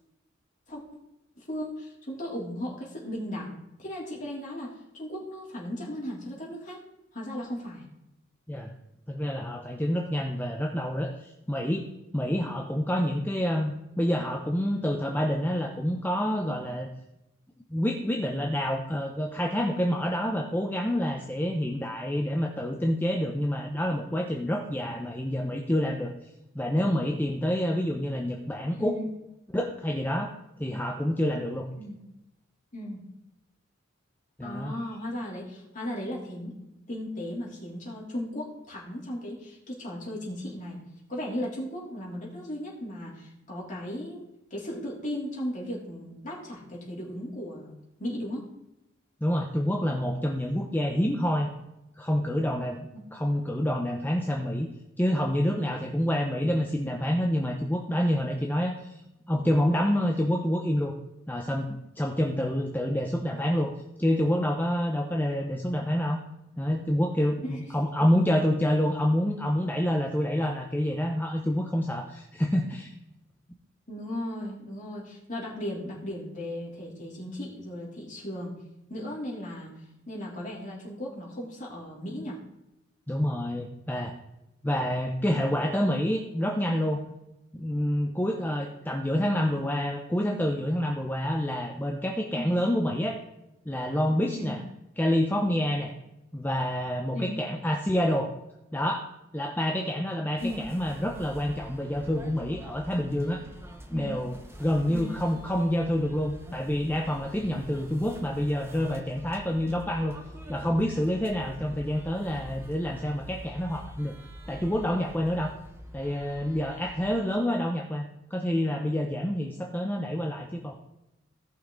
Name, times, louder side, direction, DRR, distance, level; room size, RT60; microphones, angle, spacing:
voice 1, 0.7-1.0 1.4-3.5 3.8-6.8 7.1-7.8 28.8-29.1 31.8-32.0 32.7-33.0 34.4-36.5 36.9-40.8 41.1-44.2 44.5-47.7 48.0-48.4 52.9-53.0 67.4-67.6 73.9-78.5 78.9-79.7 80.1-82.4 92.3-92.5 94.3-94.5 97.1-97.4 100.4-100.6 103.9-104.1 104.9-105.1, left 1 dB, 40° left, -3 dB, 3.3 m, -36 dB
voice 2, 9.1-11.9 12.1-16.9 17.7-26.1 26.5-29.0 29.5-30.3 30.6-31.7 34.4-34.7 49.2-51.5 52.0-54.7 55.0-59.0 59.3-61.0 61.3-63.7 64.0-66.2 66.6-72.9 83.1-84.1 84.6-87.0 87.5-93.2 93.7-94.6 95.0-95.9 96.3-98.3 98.7-99.1 99.3-103.4 103.9-110.1 110.5-114.1 114.5-115.5 115.9-118.0 118.3-120.7, equal, 10° left, 1 dB, 0.7 m, -27 dB
sound 1, 100.4-117.3, equal, 15° right, 1.0 m, -45 dB
17.0 x 5.8 x 3.9 m, 0.90 s
head